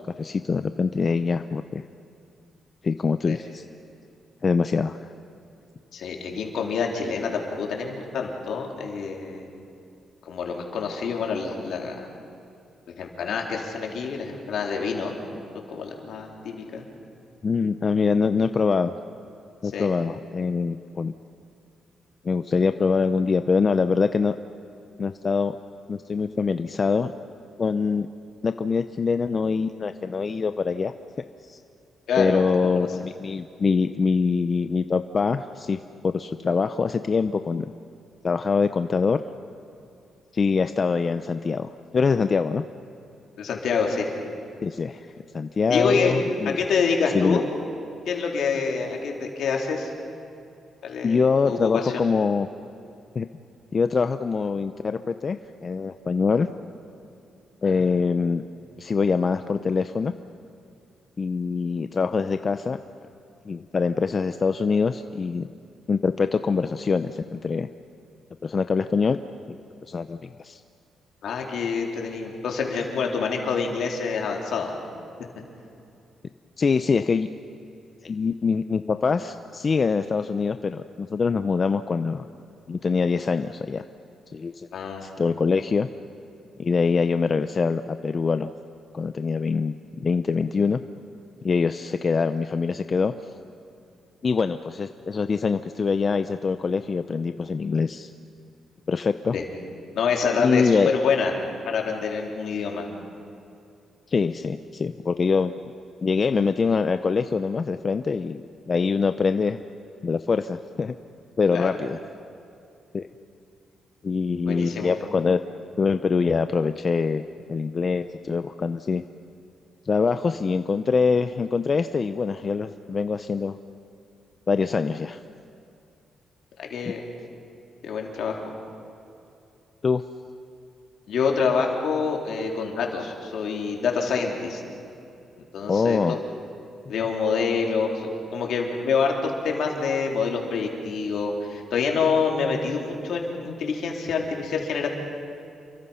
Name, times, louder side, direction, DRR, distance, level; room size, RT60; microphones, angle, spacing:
voice 1, 0.0-1.8 2.8-3.6 4.4-5.1 17.4-18.9 19.6-21.1 22.2-24.4 25.0-25.6 25.9-27.1 27.6-28.1 28.4-30.9 31.4-31.6 32.2-37.7 38.2-39.2 40.3-42.6 44.6-45.1 45.3-46.5 47.1-47.4 51.0-52.5 53.1-53.3 53.7-55.4 55.6-56.5 57.6-58.4 58.8-60.1 61.2-62.8 63.5-65.5 65.9-67.7 68.4-69.2 69.8-70.6 76.6-77.3 78.0-82.3 82.7-83.8 84.3-84.7 85.0-85.9 86.6-88.5 88.9-90.8 91.4-93.1 94.2-98.1 98.9-99.4 100.4-100.9 104.1-105.5 106.0-109.6 110.0-110.9 111.4-112.0 112.9-113.1 114.0-115.4 115.8-119.0 119.9-123.6 124.5-125.2 126.8-126.9 129.8-130.0 135.7-136.2, left 5 dB, 40° left, 10 dB, 0.6 m, -24 dB
voice 2, 5.9-9.5 10.3-12.0 13.0-15.2 15.7-16.9 19.7-19.9 32.1-32.4 43.4-44.1 45.7-46.1 46.4-47.4 48.1-49.9 50.8-51.2 51.5-51.9 57.7-57.9 71.2-74.7 84.7-85.0 99.3-99.4 99.9-101.3 101.7-102.9 111.5-111.7 114.5-114.9 126.7-127.0 127.8-128.4 131.1-134.6 135.4-136.2 136.9-144.9, left 5 dB, 75° left, 1 dB, 3.5 m, -26 dB
29.0 x 23.5 x 5.7 m, 2.6 s
cardioid pair, 95°, 0 cm